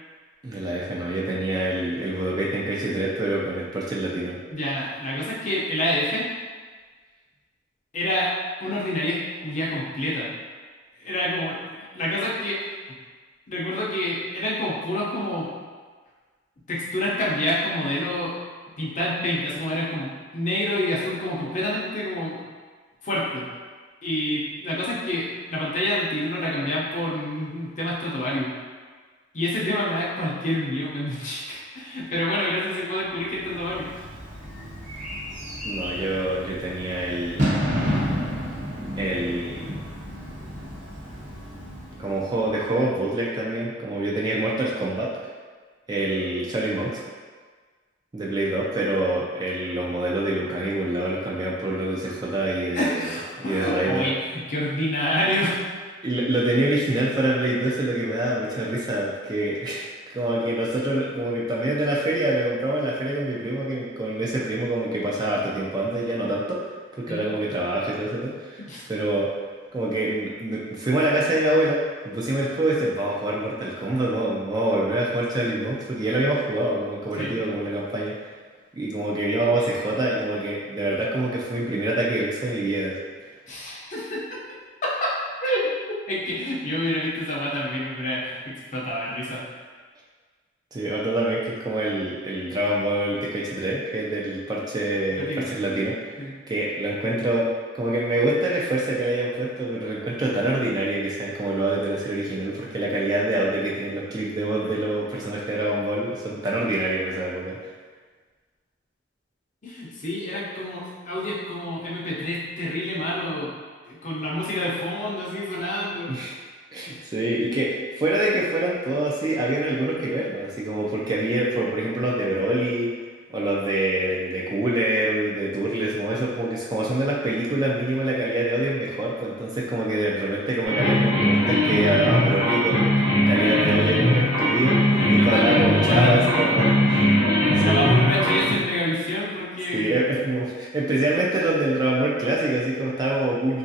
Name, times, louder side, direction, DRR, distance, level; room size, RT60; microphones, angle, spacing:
voice 1, 0.4-4.4 35.6-37.6 39.0-39.8 42.0-45.1 45.9-47.0 48.1-53.1 53.4-54.1 56.0-59.8 60.1-66.6 67.0-68.6 68.9-69.3 69.7-78.1 78.7-83.0 90.7-96.1 96.5-97.5 97.8-107.7 116.1-116.4 116.7-122.9 123.3-132.9 133.3-134.8 135.1-137.1 137.5-137.9 139.7-143.6, right 1 dB, 20° right, -4 dB, 0.3 m, -25 dB
voice 2, 4.5-6.3 7.9-8.3 8.6-10.3 11.0-12.6 13.5-15.5 16.7-18.3 18.8-22.4 23.0-23.5 24.0-28.5 29.3-33.9 52.7-55.6 67.1-67.2 68.7-68.8 77.2-77.4 83.5-84.4 84.8-85.1 85.4-85.7 86.1-89.4 95.2-95.5 96.2-96.3 109.6-113.5 113.9-116.1 134.9-136.8 137.4-139.9, left 1 dB, 40° left, -5 dB, 0.6 m, -27 dB
Bird / Fireworks, 33.4-42.6, equal, 40° right, 0.7 m, -31 dB
sound 1, 130.6-138.5, equal, 90° right, 1.1 m, -20 dB
2.9 x 2.5 x 2.6 m, 1.5 s
head